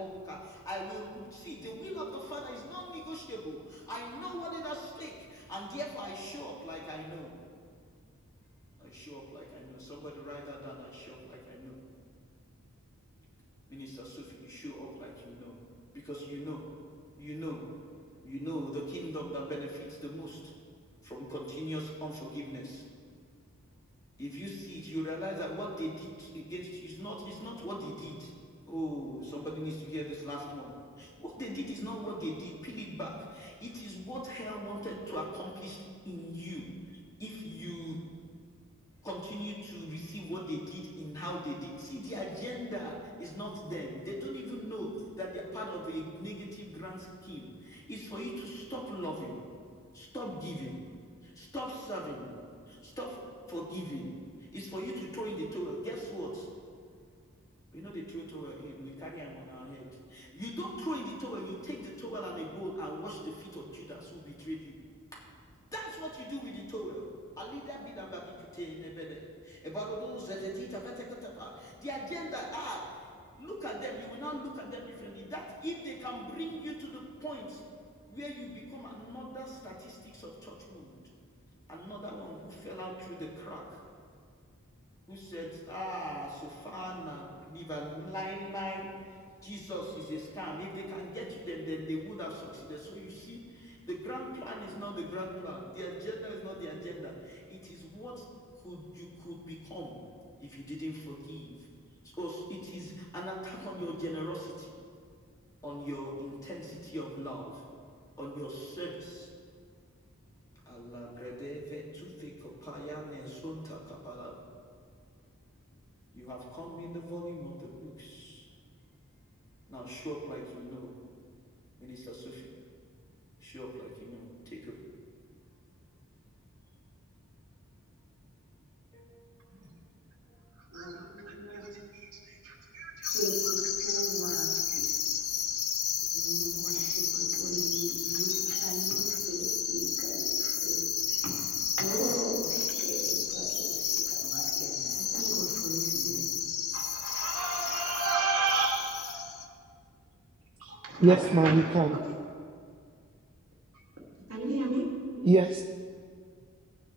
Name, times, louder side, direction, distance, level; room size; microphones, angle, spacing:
voice 1, 0.0-7.4 8.8-11.8 13.7-15.6 15.9-16.6 17.2-17.7 18.2-20.4 21.0-22.8 24.2-28.3 28.7-35.8 36.0-38.0 39.0-49.5 49.9-50.9 51.2-52.4 52.7-53.2 53.5-54.1 54.4-56.5 57.7-64.8 65.1-65.2 65.7-67.1 67.4-73.1 73.4-77.6 78.1-81.0 81.7-83.8 85.1-98.2 98.6-100.1 100.4-101.7 102.1-104.7 105.6-107.6 108.2-109.3 110.7-114.3 116.1-118.4 119.7-120.9 121.8-122.5 123.4-124.8 128.9-129.1 144.1-145.6 145.9-146.4, equal, 15° left, 2.3 m, -41 dB
voice 2, 130.7-131.7 132.4-134.9 136.1-140.8 141.2-141.4 141.8-146.2 146.7-149.2 150.6-151.5 151.9-152.2 154.3-154.9, right 2 dB, 90° right, 2.3 m, -35 dB
Desert Night Air With Bird Call, 133.0-149.5, left 9 dB, 75° left, 0.7 m, -32 dB
voice 3, 151.0-152.0 155.2-155.6, right 3 dB, 25° right, 0.3 m, -22 dB
18.5 x 8.8 x 3.3 m
head